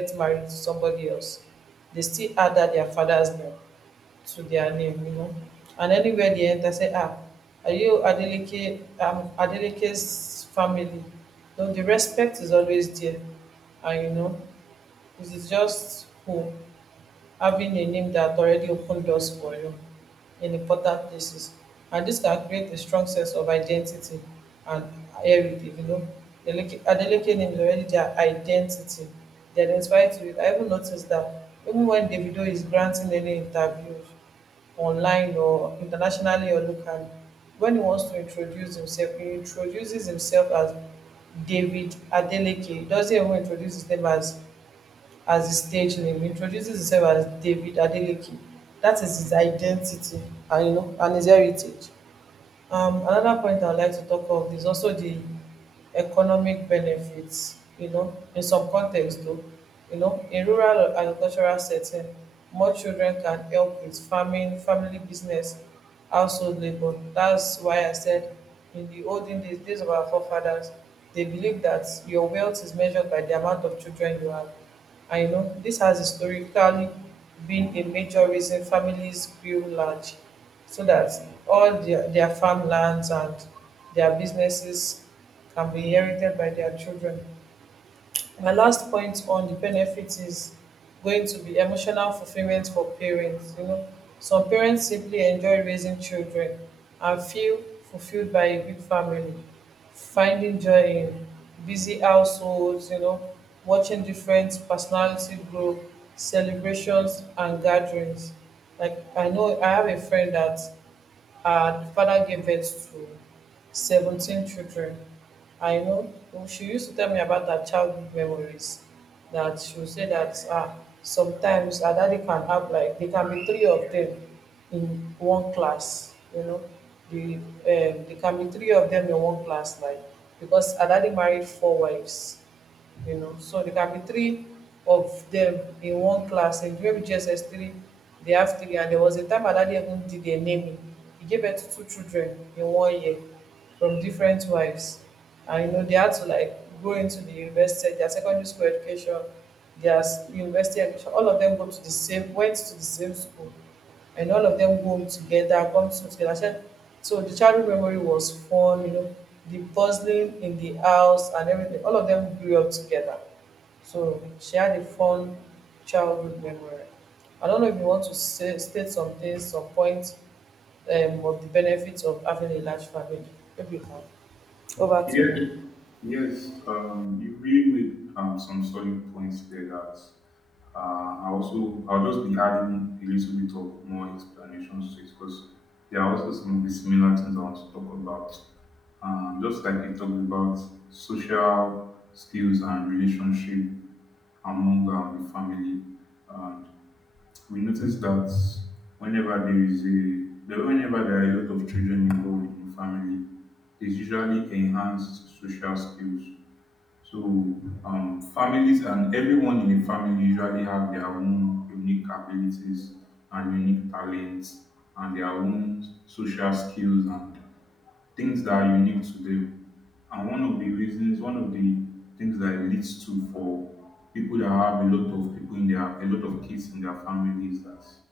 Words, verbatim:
get married to somebody else, they still add that their father's name to their name, you know. And anywhere they enter, say, ah, are you Adeleke, um, Adeleke's family? No, the respect is always there. And you know, it is just cool having a name that already opened doors for you in important places. And this can create a strong sense of identity and heritage, you know. Adeleke Adeleke name is already their identity. They identify to it. I even noticed that even when Davido is granting any interviews, online or internationally or locally, when he wants to introduce himself, he introduces himself as David Adeleke. He doesn't even introduce his name as as his stage name. He introduces himself as David Adeleke. That is his identity and you know and his heritage. Um, another point I'd like to talk of is also the economic benefits, you know, in some context though, you know, in rural or agricultural setting, more children can help with farming, family business, household labor. That's why I said in the olden days, days of our forefathers, they believe that your wealth is measured by the amount of children you have. And you know, this has historically been a major reason families grew large so that all their, their farmlands and their businesses can be inherited by their children. My last point on the benefits is going to be emotional fulfillment for parents. You know, some parents simply enjoy raising children and feel fulfilled by a big family, finding joy in busy households, you know, watching different personality grow, celebrations and gatherings. Like I know I have a friend that her father gave birth to seventeen children. I know she used to tell me about her childhood memories. That she would say that ah, sometimes her daddy can have like they can be three of them in one class. You know, the um, there can be three of them in one class, like because her daddy married four wives. You know, so there can be three of them in one class. In maybe G S S three, they have three, and there was a time my daddy even did their naming. He gave birth to two children in one year from different wives. And you know, they had to like go into the university, their secondary school education, their s- university education. All of them go to the same, went to the same school, and all of them go home together, come to together. I said, so the childhood memory was fun, you know, the puzzling in the house and everything. All of them grew up together. So she had a fun childhood memory. I don't know if you want to say, state some things, some points um, of the benefits of having a large family. Maybe you can. Over to you. Yeah, yes, um, you really made um, some solid points there that uh, I also I'll just be adding a little bit of more explanations to it because there are also some of the similar things I want to talk about. Um, just like we talked about social skills and relationship among um, the family, and we notice that whenever there is a that whenever there are a lot of children involved in the family, there's usually enhanced social skills. So um, families and everyone in the family usually have their own unique abilities and unique talents and their own social skills and things that are unique to them. And one of the reasons, one of the things that it leads to for people that have a lot of people in their a lot of kids in their family is that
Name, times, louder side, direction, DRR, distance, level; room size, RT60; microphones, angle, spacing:
voice 1, 0.0-1.4 1.9-3.5 4.3-5.5 5.8-7.2 7.6-11.1 11.6-13.2 13.8-14.4 15.2-16.5 17.4-19.8 20.4-21.5 21.9-24.2 24.7-26.0 26.4-29.1 29.5-31.3 31.6-34.1 34.8-37.1 37.6-40.8 41.3-44.3 45.3-51.9 52.7-55.5 55.9-59.4 59.9-62.1 62.5-65.5 66.1-68.3 68.7-70.7 71.1-74.5 75.1-77.1 77.4-80.2 80.7-83.5 83.8-85.0 85.6-87.2 88.1-90.5 91.0-93.8 94.2-96.6 97.0-97.6 97.9-99.5 100.1-103.3 103.6-105.8 106.2-108.3 108.8-110.7 111.4-113.2 113.7-115.0 115.6-118.8 119.3-120.7 121.0-124.2 124.7-126.6 127.1-130.0 130.4-132.4 133.0-134.4 134.9-137.8 138.2-140.8 141.2-143.2 143.8-145.0 145.5-149.2 149.8-153.5 154.2-156.6 157.0-159.1 159.4-163.2 163.9-165.3 165.9-166.9 167.4-170.1 170.9-173.3 173.6-174.0 174.8-175.4, right 6 dB, 75° right, 12 dB, 0.5 m, -24 dB
voice 2, 176.0-180.1 180.7-185.4 185.9-188.4 189.0-190.6 190.9-191.8 192.2-193.7 194.4-195.8 196.3-196.6 197.5-198.6 199.0-203.2 203.8-205.1 205.4-206.2 207.1-212.9 213.3-214.5 215.0-215.8 216.1-217.4 218.2-219.5 220.1-221.9 222.2-227.9, left 2 dB, 75° left, 3 dB, 1.7 m, -26 dB
8.7 x 7.8 x 3.8 m, 0.70 s
cardioid pair, 100°, 0 cm